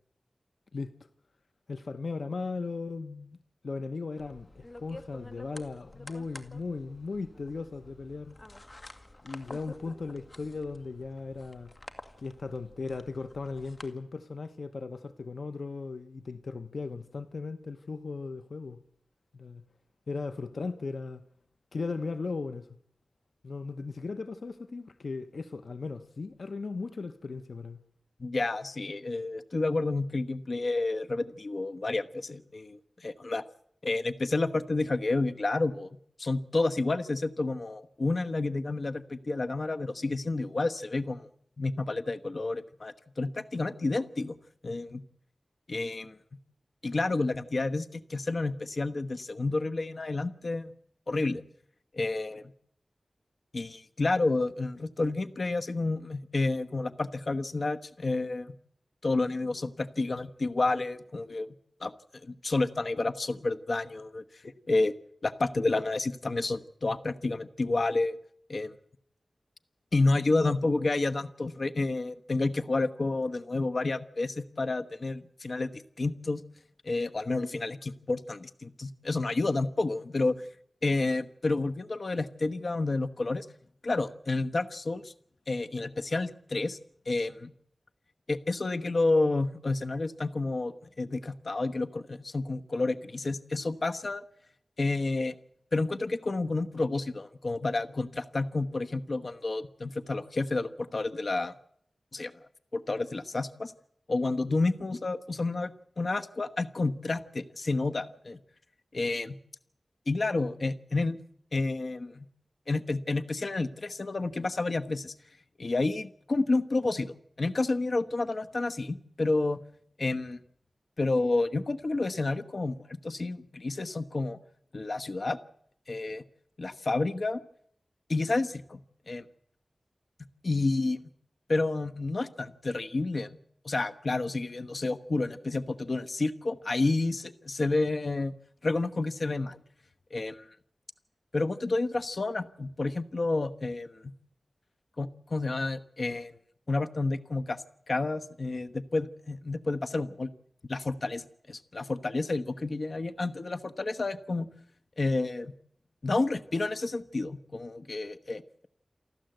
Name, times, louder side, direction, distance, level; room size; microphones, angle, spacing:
voice 1, 1.7-3.4 3.6-8.3 9.2-11.7 12.2-18.8 19.3-19.6 20.1-21.2 21.7-22.7 23.4-27.8, left 4 dB, 85° left, 0.9 m, -37 dB
sound 1, 4.2-13.9, left 2 dB, 40° left, 1.9 m, -49 dB
voice 2, 28.2-33.4 33.8-41.3 41.6-44.3 44.6-45.0 45.7-46.2 46.8-50.7 51.1-51.4 51.9-52.4 53.5-58.5 59.0-61.5 61.8-61.9 62.2-64.9 65.2-68.2 68.5-68.8 69.9-76.4 76.8-80.5 80.8-83.5 83.8-85.1 85.5-86.8 87.1-87.5 88.3-94.2 94.8-95.3 95.7-101.5 102.1-102.3 102.7-103.7 104.1-108.4 108.9-109.3 110.1-111.2 111.5-112.3 112.7-115.1 115.6-119.6 120.0-120.4 121.0-124.4 124.7-125.4 125.9-126.2 126.6-127.4 128.1-128.8 129.1-129.2 130.4-131.0 131.5-133.3 133.6-138.3 138.6-139.6 140.1-140.5 141.3-144.1 145.0-146.4 146.7-147.6 147.9-150.3 150.7-154.5 155.0-155.5 156.0-158.7, left 3 dB, 65° left, 1.1 m, -30 dB
28.5 x 11.5 x 7.9 m
wide cardioid pair, 55°, 0 cm